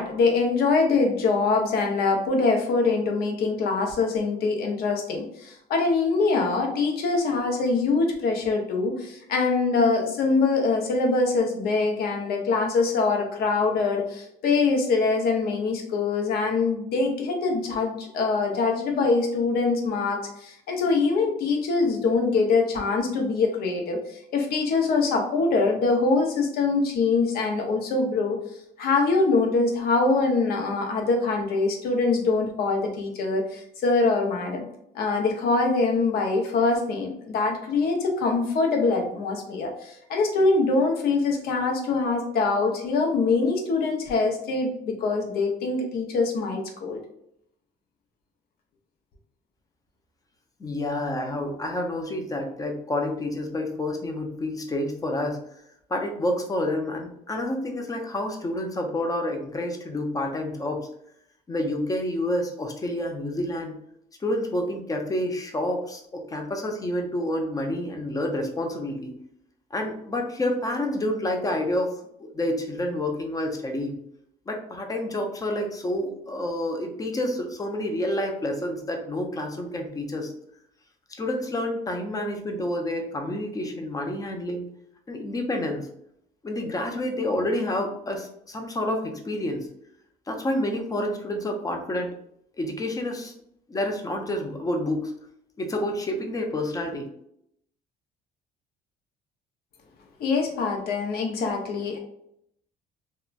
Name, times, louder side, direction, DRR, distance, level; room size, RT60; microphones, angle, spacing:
voice 1, 0.0-28.4 28.8-34.7 34.9-47.0 100.2-102.0, left 3 dB, 65° left, 2 dB, 0.7 m, -24 dB
voice 2, 50.6-55.4 55.9-60.9 61.5-63.8 64.2-69.1 69.7-74.0 74.5-80.3 81.2-84.7 85.1-85.9 86.4-89.7 90.3-92.2 92.6-93.3 93.7-95.1 95.6-97.1, left 1 dB, 20° left, 4 dB, 0.5 m, -29 dB
2.8 x 2.2 x 2.4 m, 0.74 s
cardioid pair, 110°, 17 cm